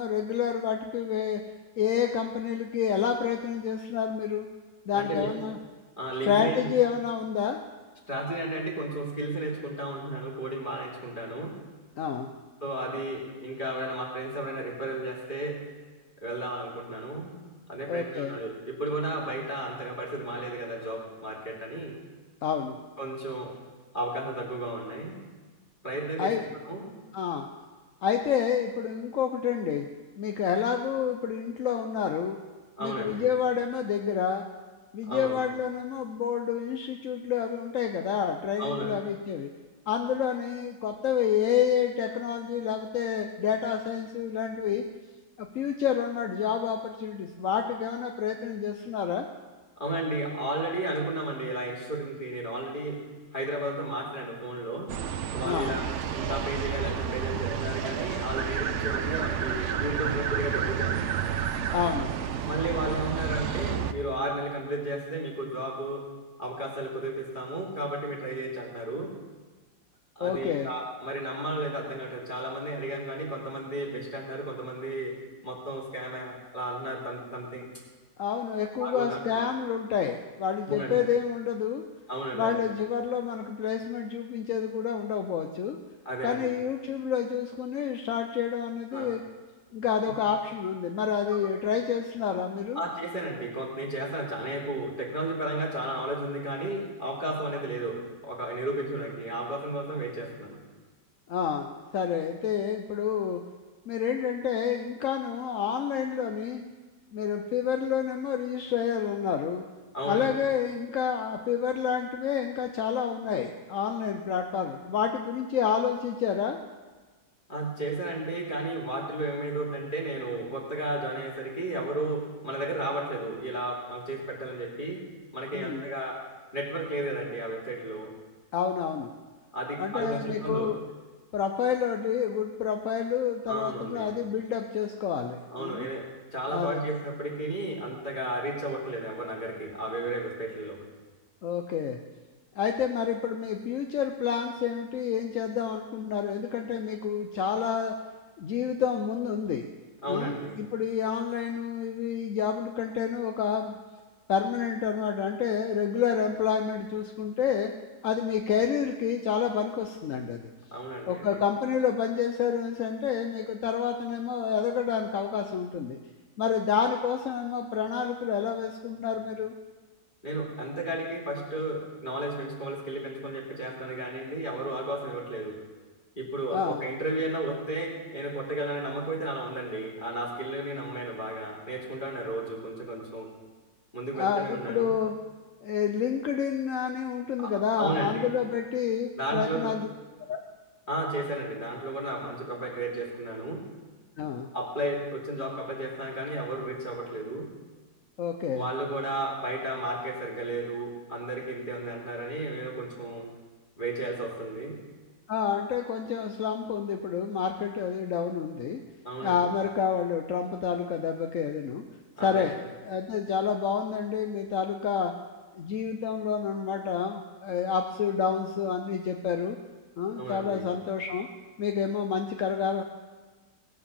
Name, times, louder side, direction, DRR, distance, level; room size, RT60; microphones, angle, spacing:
voice 1, 0.0-1.4 1.8-4.5 4.9-5.6 6.1-7.6 12.0-12.3 17.9-18.4 22.4-22.8 26.2-26.4 27.1-27.5 28.0-29.9 30.2-32.4 32.8-34.5 34.9-39.5 39.9-44.8 45.4-49.3 55.4-55.8 61.7-62.1 70.2-70.7 78.2-81.8 82.3-85.8 86.2-89.2 89.7-92.8 101.3-103.4 103.9-106.6 107.1-109.7 110.0-116.6 125.5-125.8 128.5-129.1 129.8-130.8 131.3-135.9 136.5-136.8 141.4-142.0 142.5-147.9 148.4-149.7 150.1-153.8 154.3-157.7 158.0-160.5 161.0-166.0 166.4-169.6 176.5-176.8 184.2-185.1 185.6-189.9 190.3-190.4 194.2-194.5 198.2-198.6 205.3-208.8 209.2-211.8 212.2-212.6 212.8-215.1 215.5-219.6 220.0-221.3 221.6-222.8, left 8 dB, 60° left, 5 dB, 0.9 m, -29 dB
voice 2, 4.9-5.3 6.0-6.7 8.1-11.5 12.6-15.6 16.2-17.3 17.7-21.9 23.0-23.5 23.9-25.2 25.8-26.3 26.7-26.9 32.8-33.2 35.0-35.4 38.6-39.0 49.8-53.0 53.3-54.9 55.3-55.8 56.1-61.1 62.4-66.0 66.4-69.1 70.2-75.1 75.4-77.7 78.8-79.5 80.7-81.0 82.1-82.6 86.0-86.5 88.9-89.1 90.0-90.1 91.3-91.5 92.7-100.6 109.9-110.3 117.5-125.0 125.3-126.2 126.5-128.1 129.5-130.7 133.5-134.1 135.5-136.1 136.3-140.8 150.0-150.5 160.7-161.2 170.2-175.6 176.2-183.3 183.9-184.9 187.4-188.3 189.2-189.7 190.9-193.6 194.5-197.5 198.5-203.3 203.8-204.8 209.0-209.5 212.2-212.5 220.2-220.6, right 1 dB, 25° left, -3 dB, 3.0 m, -33 dB
sound 1, 54.9-63.9, right 8 dB, 65° right, 0.7 m, -30 dB
17.5 x 7.9 x 7.0 m, 1.3 s
omnidirectional pair, 1.9 m